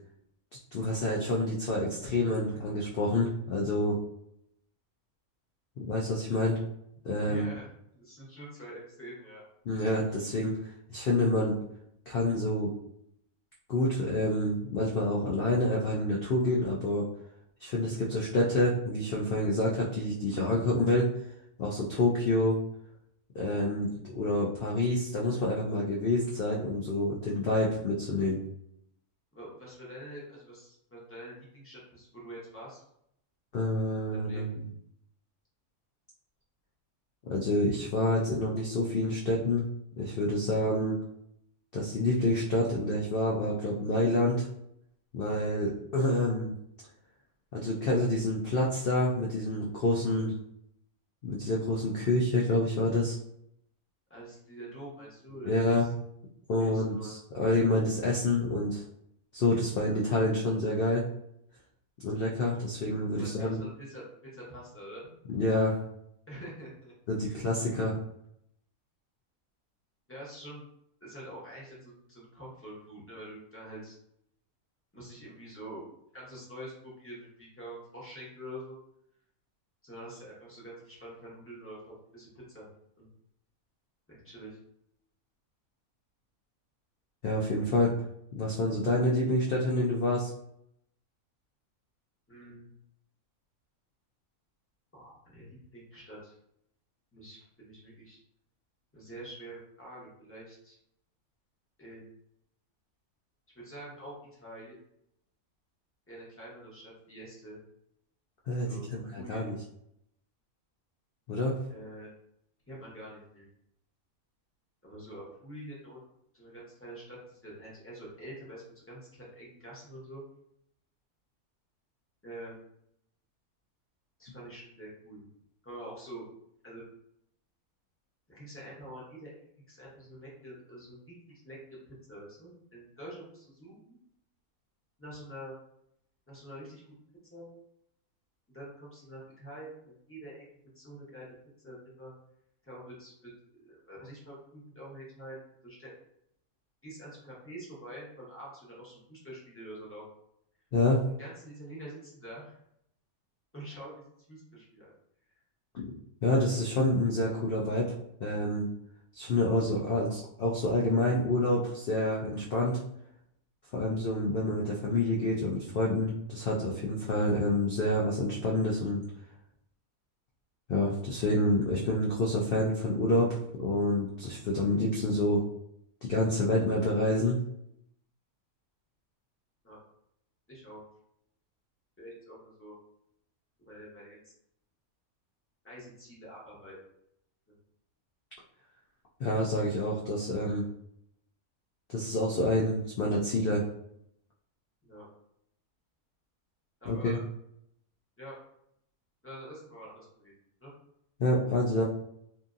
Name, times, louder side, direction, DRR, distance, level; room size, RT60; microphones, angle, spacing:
voice 1, 0.7-4.0 5.8-6.6 7.0-7.4 9.7-10.6 10.9-11.6 12.1-12.7 13.7-17.1 17.6-21.1 21.6-22.6 23.3-28.4 33.5-34.5 37.3-39.6 40.0-41.0 41.7-44.5 45.1-46.5 47.5-50.3 51.2-53.1 55.5-55.8 56.5-58.8 59.3-61.0 62.0-63.6 65.3-65.8 67.1-68.0 87.2-87.9 88.3-90.3 108.5-109.5 111.3-111.6 150.7-151.0 155.7-155.9 156.2-157.9 158.2-158.7 159.1-162.8 163.7-169.0 170.7-175.4 176.0-177.4 189.2-190.7 191.9-193.6 196.9-197.2 201.2-201.8, left 1 dB, 75° left, -3 dB, 0.5 m, -28 dB
voice 2, 7.3-7.7 7.9-9.4 29.3-32.8 34.1-34.5 54.1-55.9 56.6-57.1 58.0-58.1 63.1-64.0 64.3-65.0 66.3-66.9 67.2-67.7 70.1-70.7 71.0-73.9 74.9-75.8 76.1-78.8 79.8-82.7 83.0-83.1 84.1-84.6 92.3-92.7 94.9-96.3 97.1-98.2 98.9-100.8 101.8-102.1 103.5-104.8 106.1-107.6 108.6-109.5 111.7-112.1 112.7-113.5 114.8-116.0 116.3-120.2 122.2-122.7 124.2-125.3 125.6-126.3 126.6-126.8 128.3-129.4 129.7-131.6 131.9-134.0 135.0-135.5 136.3-136.9 137.3-137.5 138.5-140.4 140.7-141.3 141.6-142.1 142.6-143.3 143.7-145.9 146.8-150.0 151.2-152.6 153.5-154.9 179.6-179.8 180.5-180.8 182.0-182.8 183.6-184.2 185.6-186.8 187.5-187.6 194.8-195.0 196.8-197.2 198.2-198.3 199.2-200.3 200.6-200.7, right 1 dB, 10° left, -6 dB, 0.7 m, -46 dB
2.7 x 2.6 x 2.4 m, 0.74 s
omnidirectional pair, 1.6 m